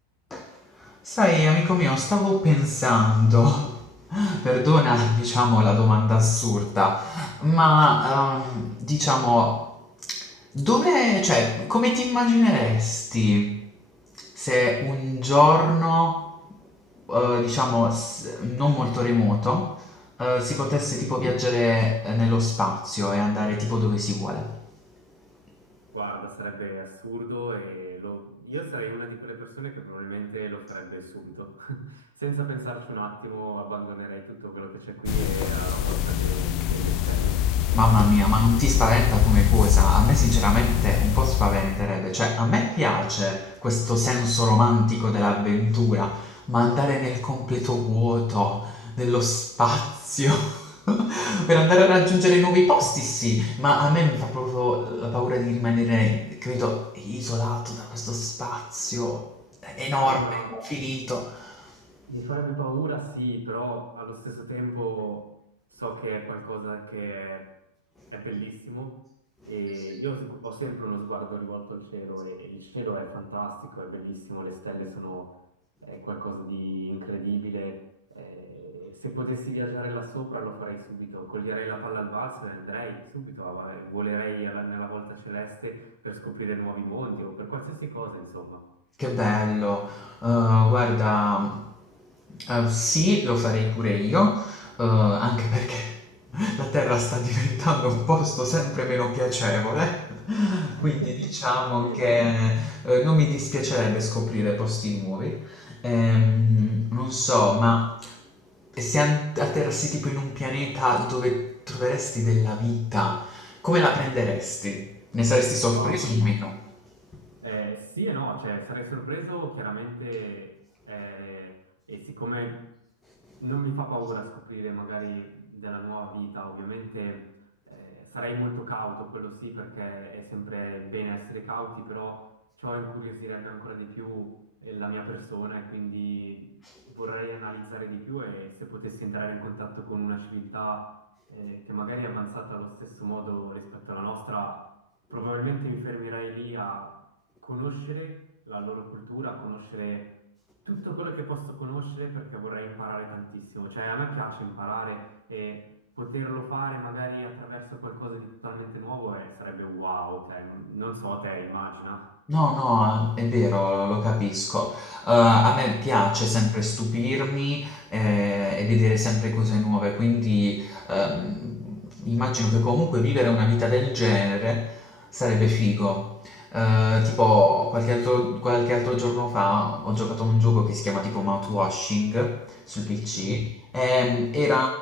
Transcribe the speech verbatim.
Sai, amico mio, stavo pensando, perdona, diciamo, la domanda assurda, ma ehm, diciamo, dove, cioè, come ti immagineresti se un giorno, eh, diciamo, s- non molto remoto, eh, si potesse tipo viaggiare eh, nello spazio e andare tipo dove si vuole? Guarda, sarebbe assurdo e lo- io sarei una di quelle persone che probabilmente lo farebbe subito. Senza pensarci un attimo, abbandonerei tutto quello che c'è qui e approntare le le stelle. Mamma mia, ma non ti spaventa come cosa? A me sinceramente un po' spaventerebbe, cioè a me piace questo senso romantico dell'avventura, ma andare nel completo vuoto, nello spazio, per andare a raggiungere nuovi posti, sì, ma a me mi fa proprio la paura di rimanere, credo, isolato da questo spazio enorme, Guarda, infinito. mi farebbe paura, sì, però allo stesso tempo so che è qualcosa che è, è bellissimo e io sic- ho sempre uno sguardo rivolto al cielo e il cielo è fantastico, è bellissimo, le stelle sono è qualcosa di incredibile. Eh, se potessi viaggiare là sopra lo farei subito, coglierei la palla al balzo e andrei subito, a- volerei alla- nella volta celeste per scoprire nuovi mondi o per qualsiasi cosa, insomma. Che bello. Uh, guarda, uh, sì, lo farei pure io, uh, anche perché la Terra sta diventando un posto sempre meno piacevole. Quindi diciamo Sì. che eh, non mi dispiacerebbe scoprire posti nuovi. Ehm, non so, ma se an- atterrassi tipo in un pianeta dove troveresti della vita, come la prenderesti? Ne saresti sorpreso o meno? Eh, sì e no, cioè sarei sorpreso chiaramente eh, e siccome non mi fa paura scoprire magari della nuova vita, ovviamente eh, sarei molto cauto, quello sì, perché è sempre bene essere cauti, però ciò incuriosirebbe ancora di più eh, la mia persona e quindi vorrei analizzare di più e se potessi entrare in contatto con una civiltà eh, che magari è avanzata allo stesso modo rispetto alla nostra, probabilmente mi fermerei lì a conoscere la loro cultura, a conoscere tutto quello che posso conoscere perché vorrei imparare tantissimo. Cioè, a me piace imparare e poterlo fare magari attraverso qualcosa di totalmente nuovo eh, sarebbe wow. Cioè, non so te, immagina. No, no, è vero, lo capisco. Eh, a me piace sempre stupirmi eh, e vedere sempre cose nuove, quindi ehm, immagino che comunque vivere una vita del genere sarebbe figo. Eh, tipo, qualche altro, qualche altro giorno fa ho giocato a un gioco che si chiama tipo Mouthwashing sul P C. e era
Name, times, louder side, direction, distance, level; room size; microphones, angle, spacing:
voice 1, 0.3-9.7 10.0-13.6 14.2-16.3 17.1-24.6 37.7-59.3 59.6-61.8 89.0-91.6 92.3-96.0 96.3-108.2 108.7-116.6 162.3-184.7, left 2 dB, 10° left, 1.4 m, -23 dB
voice 2, 25.9-37.4 38.2-38.3 60.0-60.5 62.1-65.3 65.7-67.5 68.1-69.0 69.4-75.3 75.8-77.8 78.1-88.6 100.8-101.4 101.8-102.1 115.7-116.2 117.4-120.5 120.9-121.5 121.9-122.6 123.4-127.3 127.7-132.3 132.6-134.3 134.6-136.5 136.9-140.9 141.3-144.7 145.1-147.0 147.4-148.2 148.5-150.1 150.6-155.6 156.0-162.1 183.1-183.4, right 3 dB, 80° right, 1.6 m, -33 dB
sound 1, 35.1-41.9, left 11 dB, 40° left, 0.4 m, -22 dB
15.5 x 5.3 x 7.1 m
figure-of-eight pair, 90°, 0 cm